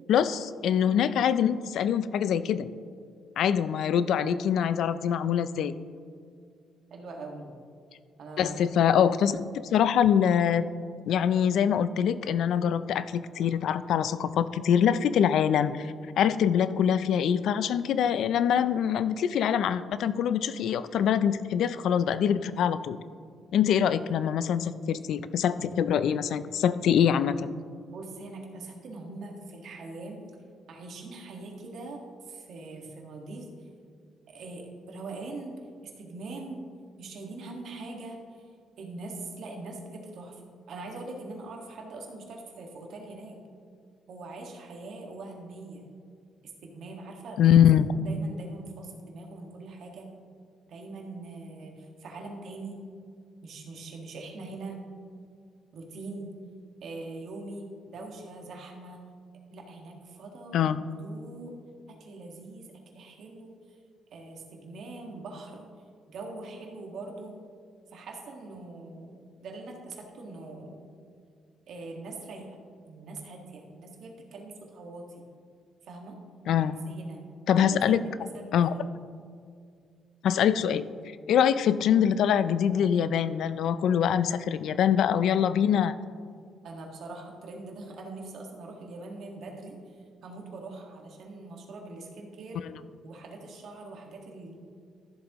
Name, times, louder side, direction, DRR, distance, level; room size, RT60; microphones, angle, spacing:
voice 1, 0.1-2.7 3.4-5.7 8.4-10.6 11.1-15.9 16.2-23.0 23.5-27.5 47.4-47.9 60.5-60.8 76.5-76.8 77.5-78.0 78.5-78.7 80.2-80.8 81.3-86.0, left 8 dB, 75° left, 14 dB, 0.4 m, -24 dB
voice 2, 6.9-7.5 8.2-8.8 27.9-30.2 30.7-32.0 32.3-33.5 34.3-36.6 37.0-38.4 38.8-40.4 40.7-43.4 44.1-45.8 46.6-47.4 47.9-50.1 50.7-52.8 53.4-54.8 55.7-56.3 56.8-59.0 59.5-61.6 61.9-63.8 64.1-65.7 66.1-67.3 67.9-70.9 71.7-72.6 72.9-75.1 75.8-76.2 76.6-77.3 77.5-78.8 86.6-89.9 90.2-92.7 93.0-94.5, right 2 dB, 70° right, 1 dB, 1.6 m, -42 dB
13.5 x 7.5 x 3.0 m, 2.2 s
cardioid pair, 90°, 0 cm